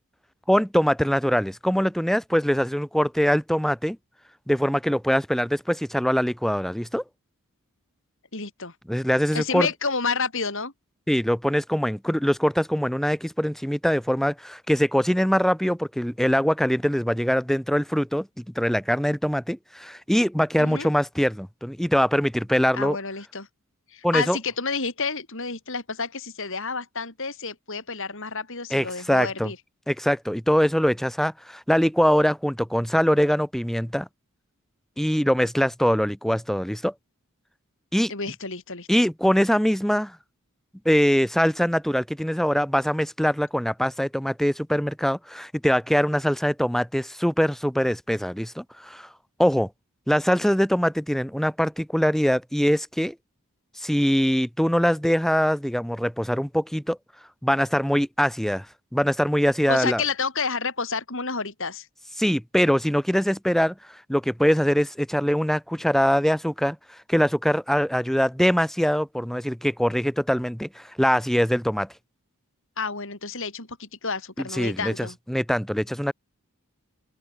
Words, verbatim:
con tomates naturales. ¿Cómo lo tuneas? Pues les haces un corte al tomate de forma que lo puedas pelar después y echarlo a la licuadora, ¿listo? Listo. Entonces le haces ese Así me corte. como más rápido, ¿no? Sí, lo pones como en, cru- los cortas como en una X por encimita de forma que se cocinen más rápido porque el, el agua caliente les va a llegar dentro del fruto, dentro de la carne del tomate y va a quedar Ujú. mucho más tierno. Entonces, y te va a permitir Ah, pelarlo bueno, listo. con Así eso. que tú me dijiste, tú me dijiste la vez pasada que si se deja bastante se puede pelar más rápido si lo dejo Exacto, hervir. exacto. Y todo eso lo echas a la licuadora junto con sal, orégano, pimienta y lo mezclas todo, lo licúas todo, ¿listo? Y, Listo, listo, listo. y con esa misma eh, salsa natural que tienes ahora, vas a mezclarla con la pasta de tomate de supermercado y te va a quedar una salsa de tomate súper, súper espesa, ¿listo? Ojo, las salsas de tomate tienen una particularidad y es que si tú no las dejas, digamos, reposar un poquito, van a estar muy ácidas. Van a estar muy O ácidas. sea que la tengo que dejar reposar como unas horitas. Sí, pero si no quieres esperar, lo que puedes hacer es echarle una cucharada de azúcar, que el azúcar a- ayuda demasiado, por no decir que corrige totalmente la acidez del tomate. Ah, bueno, entonces le echo un poquitico de azúcar, no ni Sí, le tanto. echas, ni tanto, le echas una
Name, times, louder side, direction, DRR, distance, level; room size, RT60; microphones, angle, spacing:
voice 1, 0.5-4.0 4.5-7.0 8.9-9.7 11.1-23.0 24.0-24.4 28.7-29.5 29.9-34.1 35.0-36.9 37.9-38.1 38.9-40.2 40.8-49.1 49.4-49.7 50.1-53.1 53.8-57.0 57.4-58.7 58.9-60.0 62.2-63.7 64.1-66.8 67.1-71.9 74.5-76.1, equal, ahead, 0.9 m, -23 dB
voice 2, 8.3-8.7 9.3-10.7 20.6-20.9 22.7-23.5 23.9-29.6 38.1-38.9 59.7-61.9 72.8-75.2, left 4 dB, 60° left, 7.5 m, -30 dB
open air
head